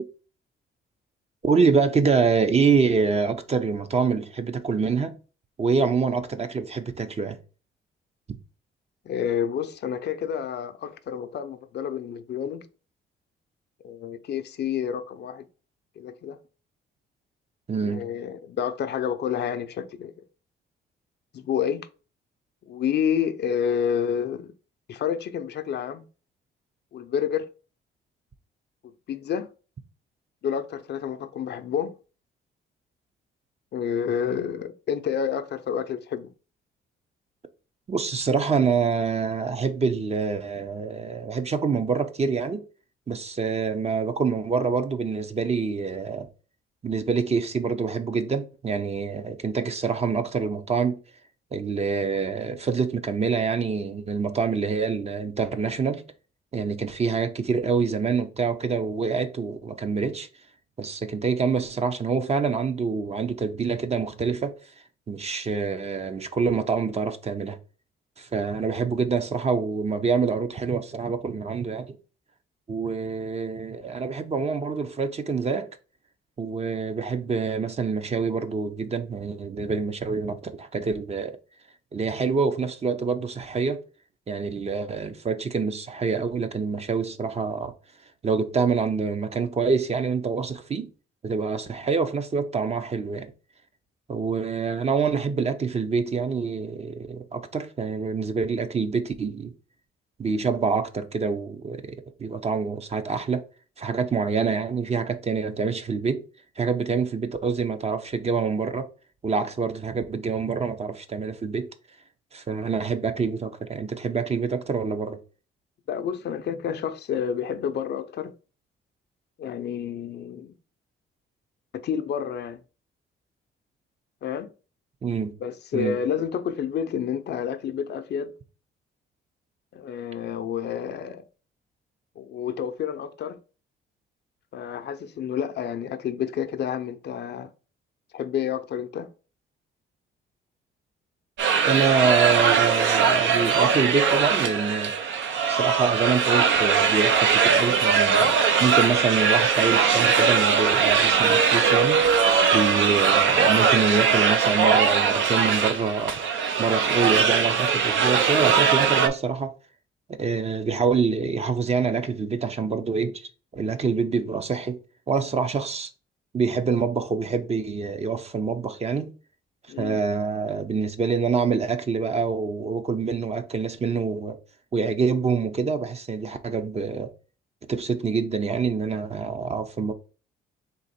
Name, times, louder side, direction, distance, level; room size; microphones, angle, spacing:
voice 1, 1.4-5.1 5.6-7.4 17.7-18.1 37.9-42.6 43.1-46.3 46.8-51.0 51.5-56.0 56.5-60.3 60.8-64.6 65.1-67.6 68.2-71.9 72.7-75.7 76.4-81.4 81.9-83.8 84.3-87.7 88.2-90.9 91.2-93.3 94.1-99.5 100.2-103.4 103.8-106.2 106.6-108.9 109.2-111.7 112.3-115.2 125.0-125.3 125.7-125.9 141.7-144.9 145.4-148.3 148.6-152.3 152.5-156.1 156.6-159.5 160.2-164.8 165.1-165.9 166.3-169.1 169.8-174.4 174.7-177.1 177.7-179.9, right 5 dB, 30° right, 0.6 m, -26 dB
voice 2, 9.1-12.6 13.8-15.5 16.0-16.4 17.8-20.1 21.3-21.9 22.7-24.5 24.9-26.0 26.9-27.5 29.1-29.5 30.4-31.9 33.7-36.3 115.9-118.3 119.4-120.5 121.7-122.6 124.2-124.5 125.4-128.3 129.7-131.2 132.2-133.4 134.5-137.5 138.1-139.1 169.7-170.0, left 8 dB, 60° left, 0.5 m, -29 dB
sound 1, 141.4-159.1, right 6 dB, 70° right, 0.7 m, -20 dB
3.9 x 2.9 x 4.2 m
cardioid pair, 90°, 20 cm